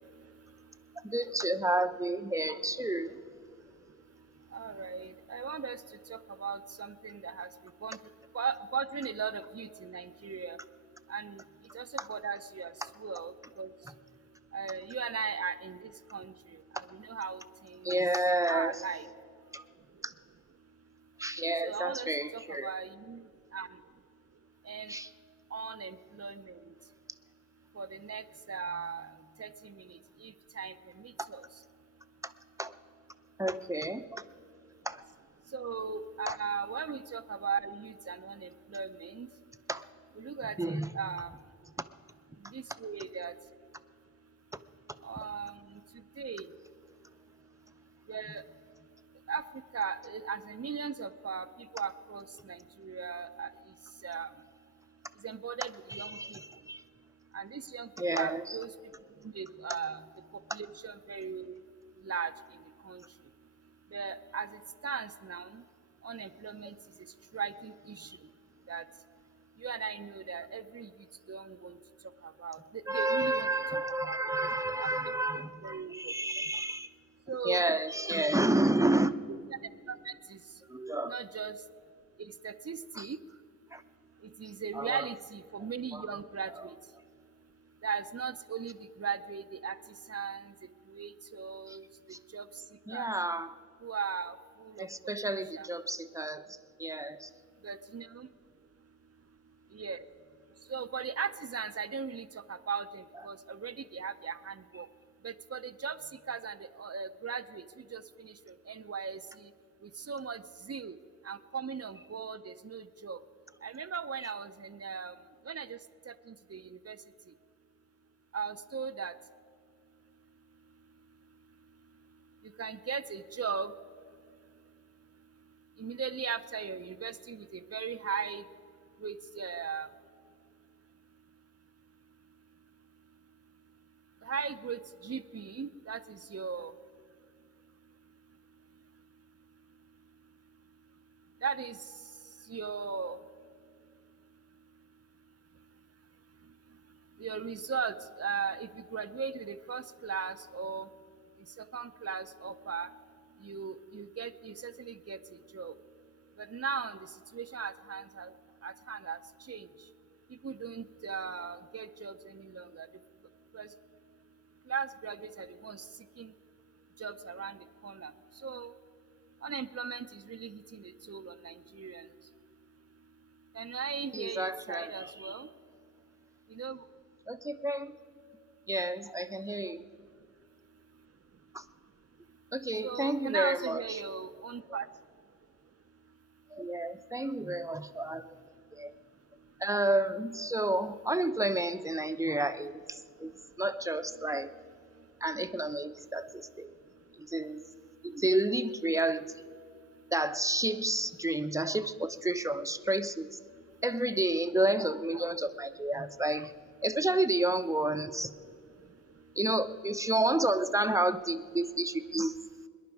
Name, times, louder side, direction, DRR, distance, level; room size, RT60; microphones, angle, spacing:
voice 1, 1.0-3.2 12.0-12.1 17.8-18.8 19.5-19.6 20.0-20.1 21.2-22.7 24.9-25.1 31.2-31.3 32.2-32.3 32.6-32.7 33.4-34.2 34.9-35.0 36.3-36.4 39.7-39.8 40.6-40.9 55.9-56.8 58.0-58.6 68.0-68.1 72.9-76.9 77.4-79.2 80.7-81.2 82.9-83.1 83.7-83.8 84.7-85.1 85.9-86.1 91.7-91.8 92.1-92.2 92.9-93.6 94.8-96.4 96.8-97.3 114.2-114.3 174.1-175.3 177.3-177.9 178.7-179.8 181.5-181.6 182.5-184.0 186.5-188.3 188.7-188.9 189.6-194.5 195.2-196.7 197.3-197.6 198.0-199.3 200.1-203.4 203.8-206.5 206.8-208.3 209.4-212.4, right 1 dB, 10° right, 11 dB, 0.6 m, -31 dB
voice 2, 4.5-5.8 6.1-7.5 7.8-8.0 8.3-10.6 11.1-11.4 11.7-12.7 13.0-13.7 14.5-16.3 16.7-17.9 18.5-19.1 21.6-23.2 23.5-23.7 24.7-24.9 25.5-26.6 27.8-29.1 29.4-29.9 30.2-31.4 35.5-39.3 40.2-41.3 42.4-43.3 45.0-45.8 46.2-46.5 48.1-48.4 49.3-49.4 49.7-51.5 51.7-53.5 54.0-54.3 55.2-56.4 57.3-58.7 59.2-60.0 60.5-61.5 62.0-62.3 62.8-63.0 63.9-65.6 66.0-66.7 67.3-68.1 68.7-68.8 69.6-70.9 71.3-71.8 72.2-73.5 74.0-74.5 74.8-75.9 77.3-77.6 79.3-79.4 79.9-80.4 81.1-81.6 82.2-83.2 84.2-86.7 87.8-89.8 90.1-90.5 90.9-91.8 92.3-92.5 92.9-93.1 93.8-94.9 95.2-95.7 97.6-98.3 99.7-100.0 100.7-104.9 105.2-106.0 106.3-107.6 107.9-109.5 109.8-111.0 111.2-113.2 113.6-115.1 115.5-115.8 116.1-117.0 118.3-119.1 122.6-123.7 125.8-128.4 129.0-129.9 134.2-136.7 141.4-141.8 142.5-143.2 147.2-150.9 151.6-152.9 153.4-155.2 155.5-155.7 156.4-157.0 157.3-158.3 158.6-159.2 159.5-159.7 160.4-162.9 163.5-163.7 164.7-165.8 166.2-166.3 167.0-168.1 168.4-168.7 169.4-172.1 173.5-175.5 176.5-176.8 182.8-184.9, right 6 dB, 50° right, 13 dB, 0.6 m, -38 dB
24.0 x 11.0 x 4.7 m, 2.3 s
wide cardioid pair, 65°, 32 cm